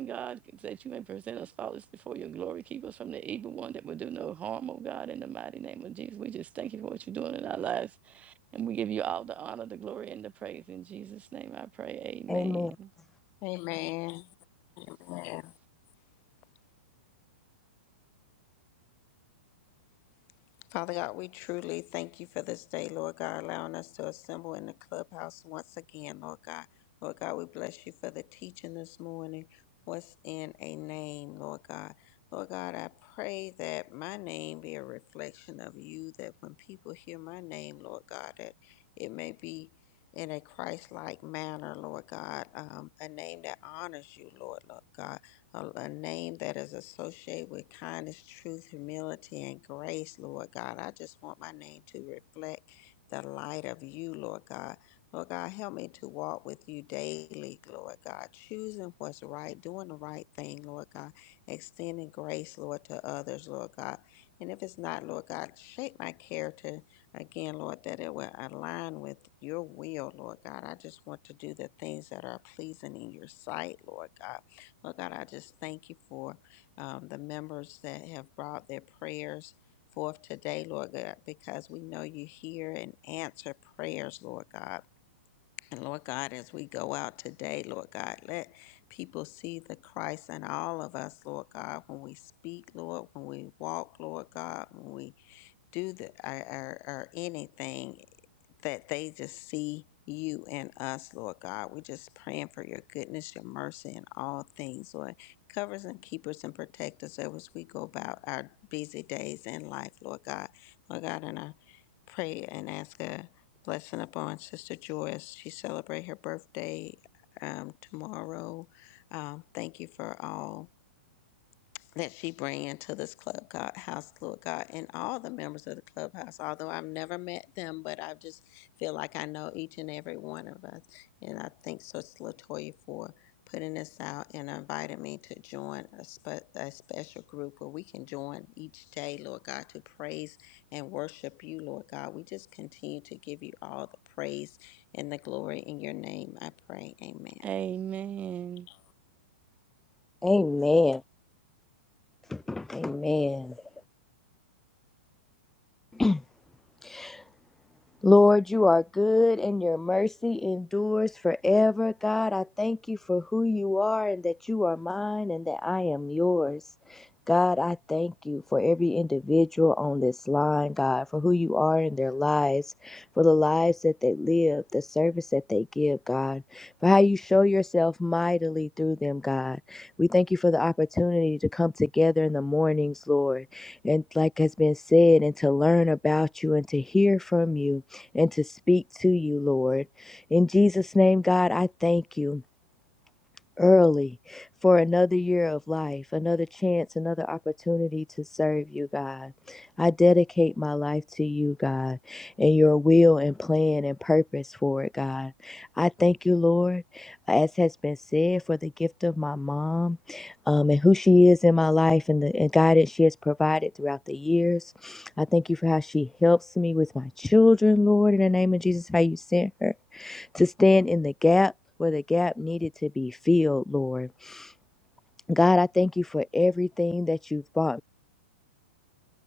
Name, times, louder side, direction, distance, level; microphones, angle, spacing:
voice 1, 0.0-12.9 147.4-148.7, right 9 dB, 25° right, 2.7 m, -37 dB
voice 2, 12.3-12.7 150.2-151.0 152.5-153.6 155.9-156.2 156.8-157.2 158.0-192.4 193.6-221.5 221.8-224.5 225.3-227.8, left 2 dB, 5° left, 0.3 m, -24 dB
voice 3, 13.4-14.2 14.8-15.5 20.7-26.7 27.0-39.7 40.1-79.5 80.0-84.8 85.6-98.1 98.6-111.8 112.1-113.3 113.6-117.0 117.3-120.7 121.7-147.4, left 25 dB, 40° left, 3.0 m, -39 dB
hypercardioid pair, 125°, 6 cm